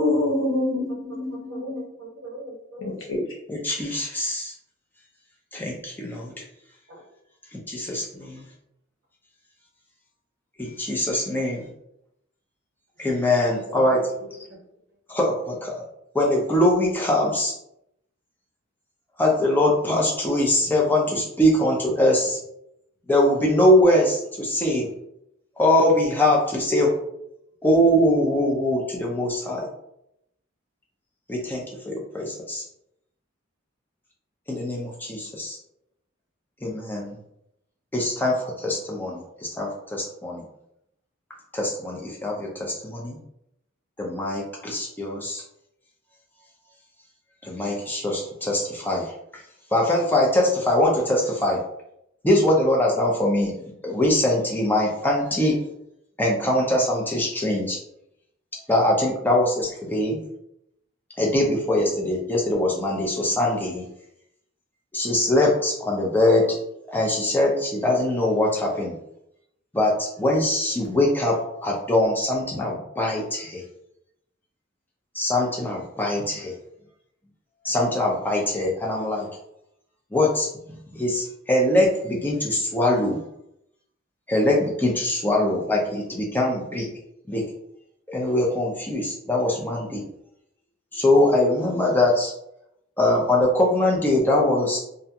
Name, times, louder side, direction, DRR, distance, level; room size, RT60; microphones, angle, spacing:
voice 1, 0.0-1.8 2.8-3.2, left 2 dB, 85° left, -2 dB, 0.8 m, -26 dB
voice 2, 1.4-3.0 6.9-7.0 13.9-14.6, right 1 dB, 65° right, -1 dB, 0.8 m, -40 dB
voice 3, 3.5-4.5 5.5-6.4 7.5-8.5 10.6-11.7 13.0-14.0 15.1-15.9 16.1-17.5 19.2-22.4 23.1-24.9 25.6-27.0 27.6-29.7 31.3-32.6 34.5-35.6 36.6-37.2 37.9-40.5 41.5-43.2 44.0-45.4 47.4-49.1 49.7-51.6 52.2-53.5 53.8-55.6 56.2-57.8 58.7-60.2 61.2-63.8 64.9-69.0 69.7-71.4 71.6-73.6 75.1-76.5 77.6-79.3 80.1-80.5 80.9-83.2 84.3-86.9 87.3-87.4 88.1-90.0 90.9-92.3 93.0-94.8, left 1 dB, 10° left, -3 dB, 0.5 m, -22 dB
2.4 x 2.2 x 2.7 m, 0.79 s
head